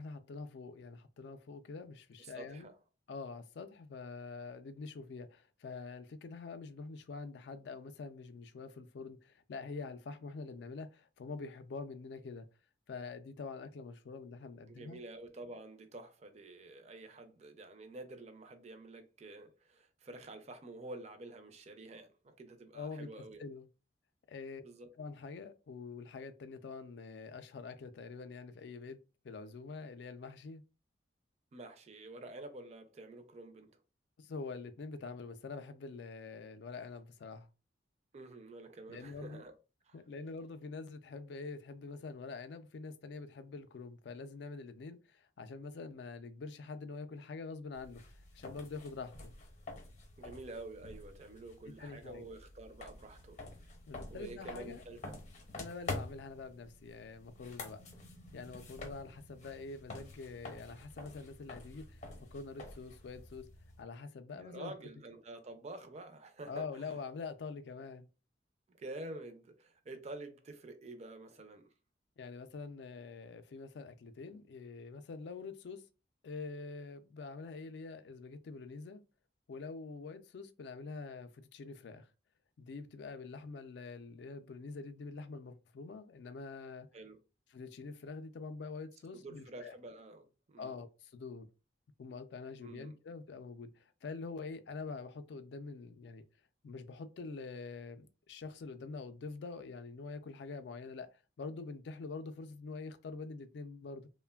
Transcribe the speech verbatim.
إحنا حطيناها فوق، يعني حطيناها فوق كده مش في الشقة يعني السطح. آه، على السطح فدي بنشوي فيها، فالفكرة إن إحنا بقى مش بنروح نشويها عند حد أو مثلًا مش بنشويها في الفرن، لأ هي على الفحم وإحنا اللي بنعملها، فهُم بيحبوها مننا كده، فدي طبعًا أكلة مشهورة من اللي إحنا بنقدمها. جميلة أوي طبعًا، دي تحفة دي أي حد يعني نادر لمّا حد يعمل لك فراخ على الفحم وهو اللي عاملها مش شاريها يعني، أكيد هتبقى آه، حلوة أوي يعني. بيكسّلوا. آآ بالضبط. طبعًا حاجة، والحاجة التانية طبعًا أشهر أكلة تقريبًا يعني في أي بيت في العزومة اللي هي المحشي. محشي ورق عنب والّا بتعملوه كرنب أنتم؟ بُص هو الاتنين بيتعملوا، بس أنا باحب ال الورق عنب بصراحة. اهم، وأنا كمان. لإن برضه لإن برضه في ناس بتحب إيه، تحب مثلًا ورق عنب وفي ناس تانية بتحب الكرنب، فلازم نعمل الاتنين عشان مثلًا ما نجبرش حد إن هو ياكل حاجة غصبٍ عنه، عشان برضه ياخد راحته. جميل أوي، أيوه تعملوا له دي كل تاني حاجة حاجة. وهو يختار بقى براحته. بالضبط، تالت وإيه بقى كمان حاجة تالت؟ أنا بقى اللي باعملها أنا بقى بنفسي، آآ مكرونة بقى، يعني مكرونة بقى على حسب بقى إيه مزاج يعني على حسب مثلًا الناس اللي هتيجي، مكرونة red sauce white sauce على حسب بقى يا مثلًا راجل! ده أنت طباخ بقى. آه، لأ وباعملها إيطالي كمان. جامد، إيطالي بتفرق إيه بقى مثلًا؟ يعني مثلًا في مثلًا أكلتين آآ مثلًا لو red sauce آآ باعملها إيه اللي هي اسباجيتي بولونيزا، ولو white sauce بنعملها فوتوتشيني فراخ، دي بتبقى باللحمة ال اللي هي البولونيزا دي، دي باللحمة المفرومة، إنما حلو. فوتوتشيني الفراخ دي طبعًا بقى white sauce صدور فراخ بالفراخ. بقى، إمم. آه، صدور، باكون مقطّع أنا جوليان إمم. كده وبتبقى موجودة، فاللي هو إيه أنا ب باحط قدّام ال يعني مش باحط ال الشخص اللي قدّامنا أو الضيف ده يعني إن هو ياكل حاجة معيّنة لأ، برضه بنتيح له برضه فرصة إن هو إيه يختار بين الاتنين برضه.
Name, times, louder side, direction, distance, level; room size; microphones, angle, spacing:
voice 1, 0.0-2.7 3.1-12.5 12.9-15.0 22.7-23.7 24.3-24.6 25.0-29.0 29.2-30.6 34.2-37.5 38.9-39.4 39.9-49.3 51.7-52.3 53.9-54.8 55.6-57.8 58.3-63.5 63.8-64.7 66.5-68.1 72.2-75.8 76.2-79.0 79.5-82.1 82.6-86.9 87.5-89.7 90.6-91.5 92.0-96.2 96.6-101.1 101.4-104.1, left 4 dB, 65° left, 0.3 m, -45 dB
voice 2, 2.2-2.7 14.7-23.5 24.6-24.9 31.5-33.8 38.1-39.6 39.9-40.0 50.2-53.4 54.1-55.1 64.4-67.0 68.7-71.7 86.9-87.2 89.1-90.7 92.6-93.0, right 2 dB, 35° right, 0.4 m, -49 dB
sound 1, 47.7-63.8, left 2 dB, 40° left, 0.7 m, -48 dB
3.2 x 2.1 x 2.2 m
head